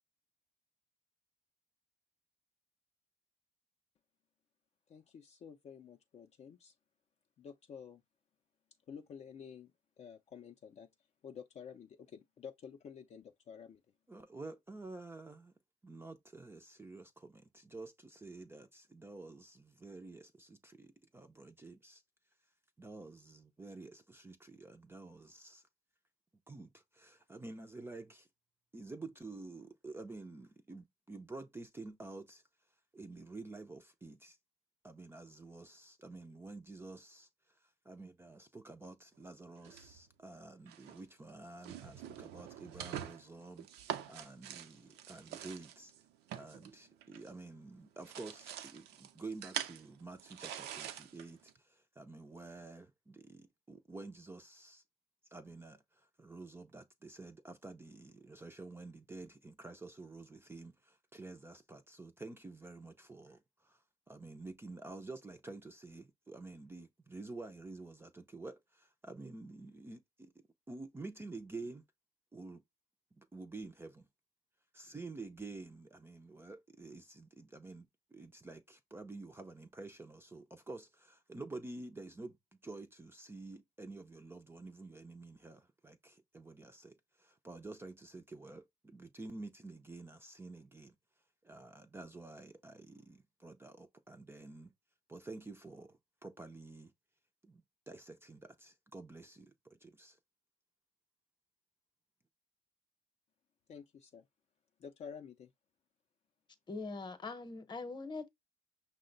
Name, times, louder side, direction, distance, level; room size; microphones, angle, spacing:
voice 1, 4.9-6.7 7.4-8.0 8.9-9.7 10.0-10.9 11.2-13.8 103.7-104.2 104.8-105.5, left 7 dB, 40° left, 0.5 m, -50 dB
voice 2, 14.1-15.5 15.8-22.0 22.8-25.6 26.5-28.3 28.7-32.4 32.9-34.4 34.8-43.7 44.1-45.9 46.3-54.8 55.3-70.3 70.7-71.8 72.3-72.6 73.2-74.1 74.7-90.9 91.4-94.7 95.1-96.9 97.4-100.2, right 3 dB, 15° right, 0.4 m, -50 dB
sound 1, 39.6-40.2 40.7-41.0 41.5-47.6 47.8-51.5, right 10 dB, 80° right, 0.5 m, -45 dB
voice 3, 106.7-108.3, left 3 dB, 25° left, 0.8 m, -42 dB
5.7 x 2.1 x 3.8 m
cardioid pair, 110°, 17 cm